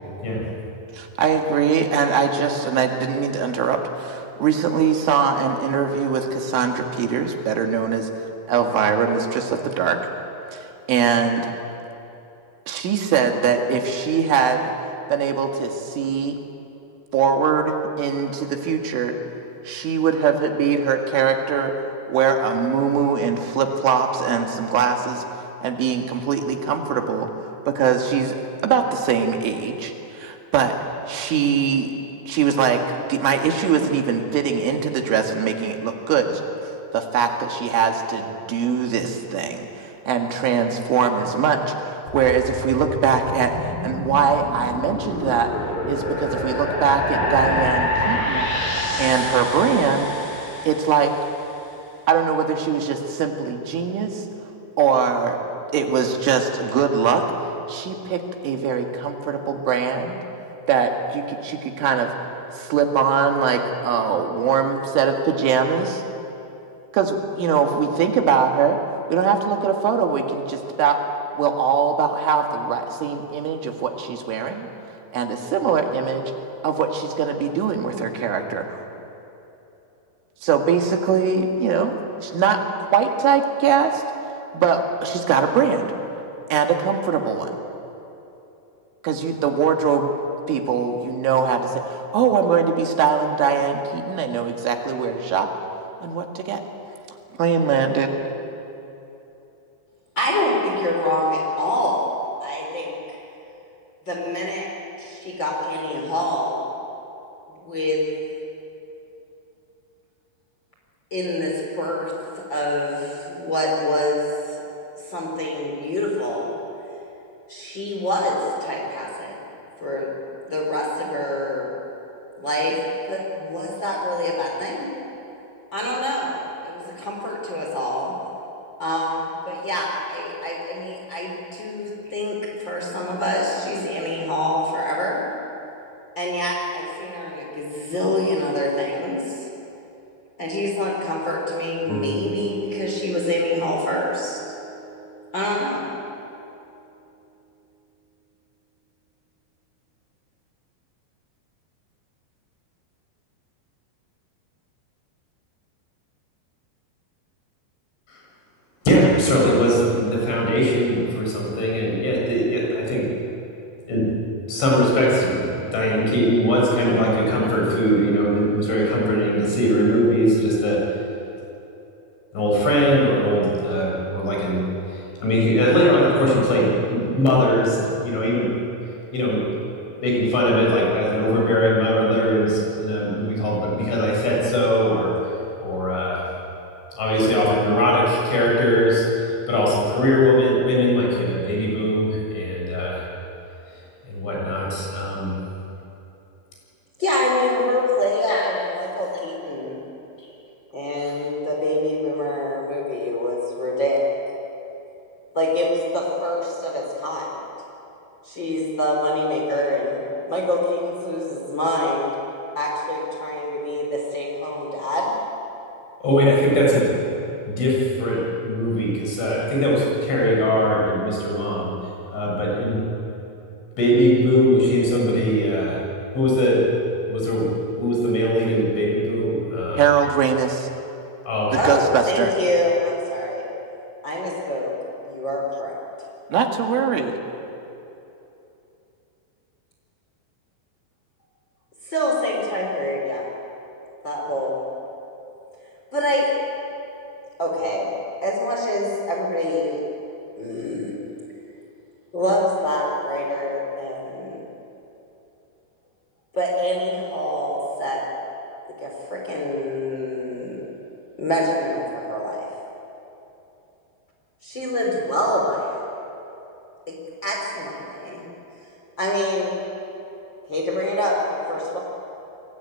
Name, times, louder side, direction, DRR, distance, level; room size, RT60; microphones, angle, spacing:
voice 1, 0.9-8.1 8.5-10.0 10.5-11.5 12.7-14.7 15.1-16.4 17.1-19.1 19.7-21.7 22.1-25.2 25.6-27.3 27.7-28.4 28.6-30.8 31.1-31.9 32.3-32.8 33.1-36.4 36.9-45.5 45.9-48.5 49.0-50.1 50.7-51.1 52.1-54.2 54.8-55.4 55.7-57.2 57.7-60.2 60.7-62.1 62.6-66.0 66.9-68.8 69.1-71.0 71.3-74.7 75.1-76.3 76.6-78.8 80.4-81.9 82.2-82.6 82.9-84.0 84.5-85.9 86.5-87.6 89.0-90.1 90.5-95.5 96.0-96.6 97.4-98.1 229.8-230.7 231.5-232.3 236.3-237.1, right 7 dB, 85° right, 4 dB, 4.5 m, -21 dB
sound 1, 42.1-51.4, left 1 dB, 50° left, 6.8 m, -26 dB
voice 2, 100.2-102.0 102.4-103.2 104.1-104.7 105.0-106.6 107.6-108.2 111.1-114.6 115.0-116.5 117.5-119.4 119.8-120.1 120.4-121.7 122.4-122.7 123.1-124.9 125.7-128.1 128.8-135.2 136.2-139.5 140.4-144.4 145.3-145.9 197.0-199.8 200.7-204.0 205.3-207.3 208.2-212.1 212.5-215.1 231.5-233.4 234.0-234.7 235.0-235.7 241.8-243.3 244.0-244.6 245.9-246.3 247.4-247.9 248.2-249.8 250.4-250.9 252.1-254.4 256.3-258.0 258.8-260.6 261.2-262.5 264.4-265.8 266.9-267.0 267.2-268.2 269.0-269.6 270.5-271.8, left 1 dB, 25° left, -2 dB, 4.3 m, -25 dB
sound 2, 141.8-146.4, right 2 dB, 40° right, 4.1 m, -35 dB
voice 3, 158.9-163.0 163.9-164.1 164.5-170.8 172.3-174.6 174.9-178.5 179.1-179.4 180.0-185.1 185.6-186.3 186.9-193.0 194.0-195.4 198.3-198.5 216.0-216.9 217.5-221.7 222.1-222.8 223.8-225.8 226.1-226.6 227.1-227.5 227.8-229.9 231.3-231.7, equal, 80° left, -2 dB, 9.6 m, -20 dB
29.5 x 21.5 x 9.3 m, 2.9 s
omnidirectional pair, 5.4 m